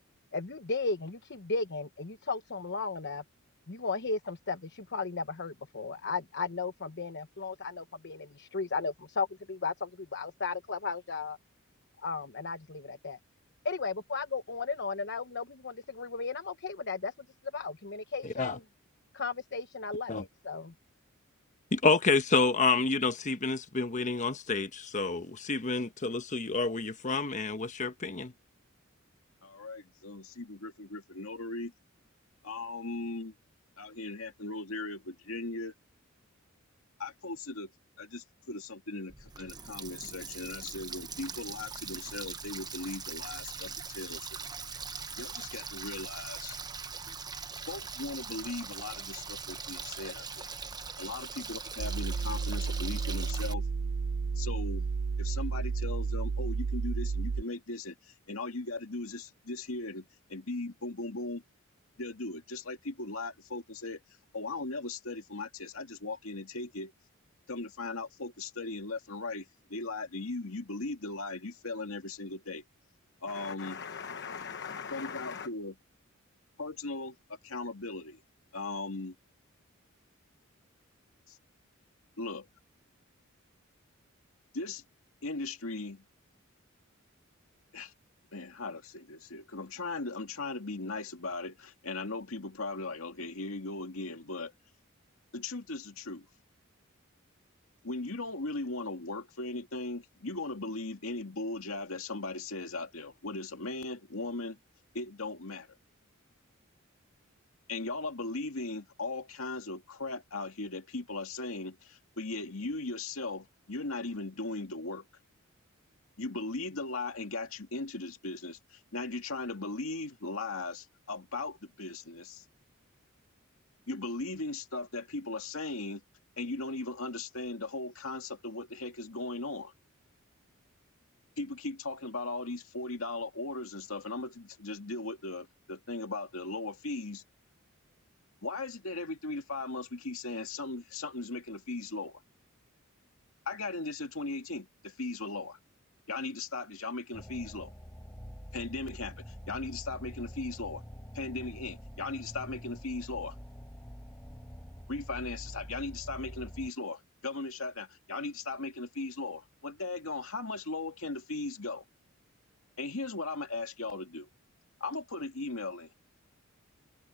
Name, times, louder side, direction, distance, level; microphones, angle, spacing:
voice 1, 0.3-3.2 3.7-11.4 12.0-13.2 13.6-18.6 19.1-20.7 73.3-75.5, left 4 dB, 55° left, 1.0 m, -35 dB
voice 2, 21.7-28.3, left 3 dB, 35° left, 1.1 m, -28 dB
voice 3, 29.4-31.7 32.4-33.3 33.8-35.7 37.0-37.7 38.0-44.4 45.2-46.6 47.7-50.5 51.0-53.6 54.4-54.9 55.2-61.4 62.0-64.0 64.3-66.9 67.5-72.6 73.2-73.8 74.9-75.8 76.6-77.2 77.4-78.2 78.5-79.1 81.3-81.4 82.2-82.5 84.5-84.8 85.2-86.0 87.7-87.9 88.3-94.5 95.3-96.3 97.8-104.6 104.9-105.7 107.7-115.1 116.2-122.4 123.9-126.0 126.4-129.7 131.4-137.2 138.4-142.2 143.5-145.6 146.1-147.7 148.5-150.8 151.1-153.4 154.9-161.8 162.8-164.3 164.8-165.9, left 3 dB, 85° left, 2.1 m, -38 dB
Water tap faucet, 39.1-53.5, right 5 dB, 20° right, 0.9 m, -41 dB
sound 1, 51.8-57.4, right 4 dB, 60° right, 0.5 m, -32 dB
sound 2, 147.1-156.7, equal, 10° left, 3.6 m, -46 dB
head